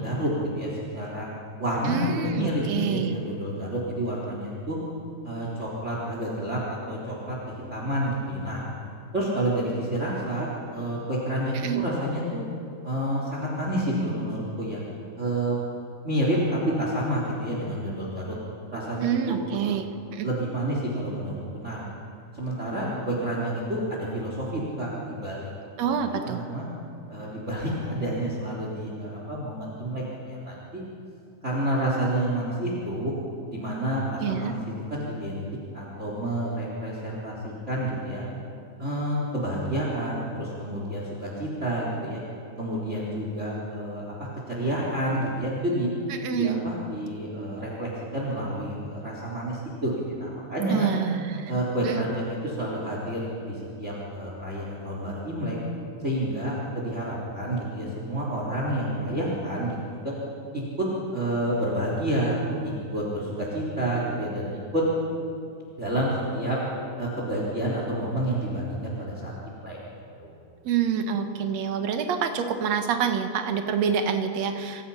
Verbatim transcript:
Garut gitu ya, secara warna juga Mmm, mirip oke. gitu ya dengan dodol Garut. Jadi warnanya itu, eee, coklat agak gelap atau coklat kehitaman gitu ya. Nah, terus kalau dari sisi rasa, eee, kue keranjang itu Mhm. rasanya tuh, eee, sangat manis sih kalau menurutku ya, eee, mirip tapi tak sama gitu ya dengan dodol Garut. Rasanya Mmm, itu, oke. eee, Mhm. lebih manis sih kalau menurutku. Nah, sementara kue keranjang itu ada filosofi tuh Kak, di balik, Oh, eee, apa apa tuh? nama, eee, di balik adanya selalu di, eee, apa, momen Imlek gitu ya. Nah, jadi karena rasanya yang manis itu, di mana rasa Iya. manis itu kan identik atau merepresentasikan gitu ya, eee, kebahagiaan, terus kemudian sukacita gitu ya, kemudian juga, eee, apa, keceriaan gitu ya, itu di di Mhm. apa, di, eee, refleksikan melalui, eee, rasa manis itu gitu. Nah, makanya, Wah. eee, kue Mhm. keranjang itu selalu hadir di setiap, eee, perayaan tahun baru Imlek, sehingga, eee, diharapkan gitu ya, semua orang yang merayakan gitu juga ikut, eee, berbahagia, ikut bersukacita gitu ya, dan ikut dalam setiap, eee, kebahagiaan atau momen yang dibagikan pada saat Imlek gitu. Mmm, oke deh. Wah, berarti Kakak cukup merasakan ya Kak, ada perbedaan gitu ya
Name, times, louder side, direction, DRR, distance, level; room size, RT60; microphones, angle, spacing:
voice 1, 0.0-1.3 1.6-4.8 5.2-7.4 7.7-8.6 9.1-12.4 12.8-14.8 15.2-15.6 16.0-18.4 18.7-19.7 20.2-21.8 22.3-25.5 25.8-26.0 26.2-26.6 27.1-30.8 31.4-33.1 33.5-35.4 35.7-38.2 38.8-42.2 42.6-44.1 44.5-45.9 46.3-50.9 51.5-55.6 56.0-59.8 60.0-60.1 60.5-60.9 61.1-64.8 65.8-66.6 67.0-69.8 70.2-70.3, right 1 dB, 20° right, -4 dB, 3.9 m, -29 dB
voice 2, 1.8-3.1 11.6-11.8 19.0-20.3 25.8-26.4 34.2-34.5 46.1-46.7 50.7-51.5 51.8-52.0 70.6-74.8, right 7 dB, 60° right, 5 dB, 2.6 m, -27 dB
29.0 x 25.5 x 5.7 m, 2.5 s
omnidirectional pair, 3.7 m